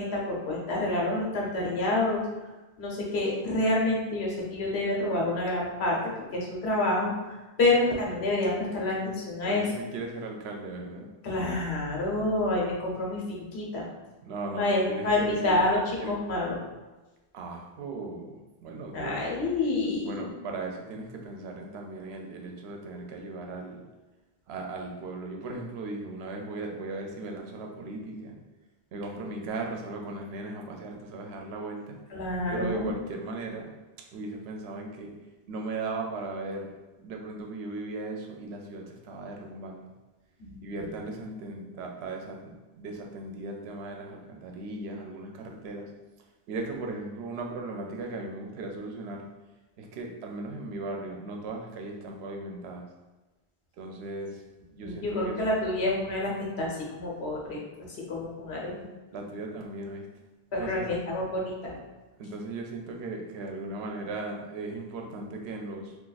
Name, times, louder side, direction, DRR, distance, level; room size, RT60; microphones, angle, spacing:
voice 1, 0.0-2.2 2.8-6.0 6.3-9.6 11.2-13.9 14.6-16.6 18.9-20.3 32.1-32.9 40.4-40.6 54.8-57.6 58.1-58.8 60.5-61.7, left 2 dB, 90° left, -3 dB, 1.1 m, -28 dB
voice 2, 9.5-11.1 14.2-15.6 16.0-16.1 17.3-19.3 20.0-23.9 24.5-28.4 28.9-32.0 32.5-33.7 34.1-35.1 35.5-36.7 37.0-39.9 40.6-45.9 46.5-49.2 49.8-52.8 53.8-54.4 54.7-55.4 59.1-60.1 60.6-60.9 62.2-66.0, right 2 dB, 85° right, 2 dB, 0.8 m, -37 dB
2.5 x 2.4 x 3.9 m, 1.2 s
omnidirectional pair, 1.0 m